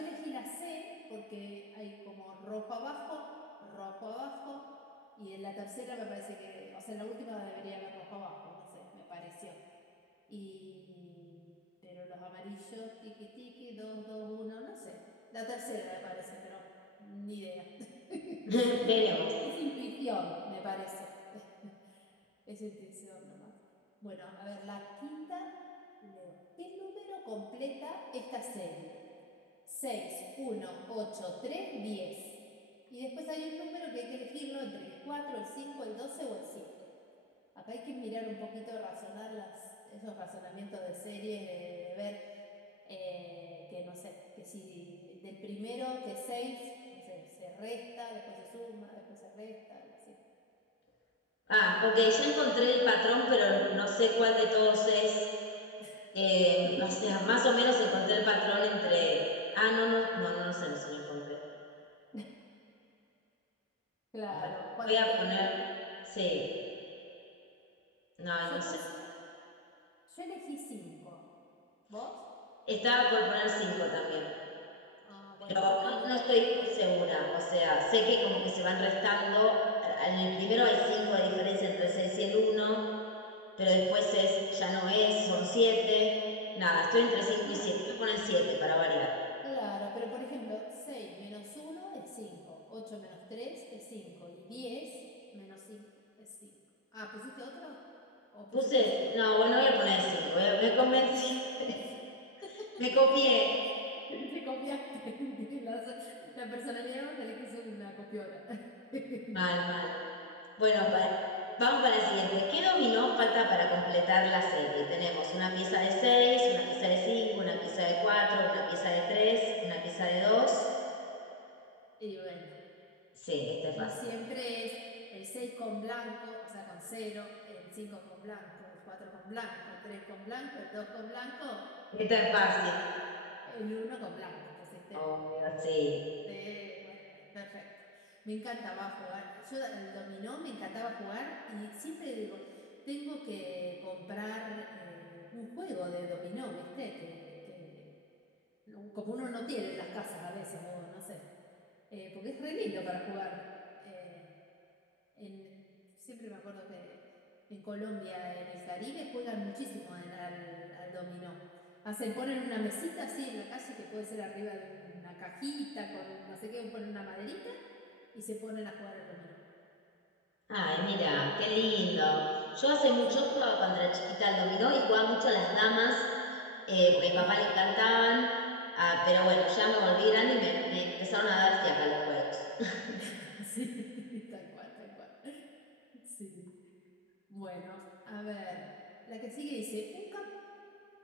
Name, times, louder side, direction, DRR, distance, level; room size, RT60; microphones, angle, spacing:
voice 1, 0.0-3.3 3.6-4.6 5.2-9.5 10.3-11.6 11.8-15.0 15.3-16.6 17.0-19.0 19.4-20.9 21.3-21.4 21.9-22.1 22.5-23.5 24.0-25.5 26.0-29.0 29.7-32.1 32.9-36.9 37.5-39.5 39.9-42.2 42.9-46.6 47.1-50.0 51.9-52.1 55.8-56.1 57.2-57.3 62.1-62.3 64.1-65.5 68.5-69.1 70.1-71.2 71.9-72.1 75.0-76.3 87.4-87.7 89.4-94.9 95.3-95.9 96.4-96.6 96.9-97.8 98.3-98.6 98.9-99.0 101.1-101.2 102.4-102.7 104.1-108.6 108.9-109.8 110.8-111.1 113.3-113.4 122.0-122.6 123.7-124.7 125.1-131.6 133.4-135.1 136.3-137.6 137.9-148.0 148.7-151.2 151.9-153.4 153.8-154.4 155.1-155.7 156.1-157.0 157.5-161.4 161.8-167.6 168.1-169.4 173.1-173.3 177.1-177.5 183.0-183.7 184.1-185.4 186.2-186.5 187.3-188.7 189.1-190.3, left 1 dB, 20° left, -5 dB, 1.1 m, -43 dB
voice 2, 18.5-19.3 51.5-55.1 56.1-59.2 59.5-61.4 64.9-65.5 66.1-66.4 68.2-68.6 72.7-74.3 75.5-82.8 83.6-86.1 86.5-89.1 98.5-101.3 101.6-101.8 102.8-103.5 109.3-109.9 110.6-111.1 111.6-120.7 123.2-123.9 131.9-132.8 134.9-136.0 170.5-172.2 172.5-176.0 176.7-178.3 178.8-183.0, left 2 dB, 60° left, -2 dB, 1.5 m, -28 dB
17.5 x 11.5 x 2.5 m, 2.9 s
head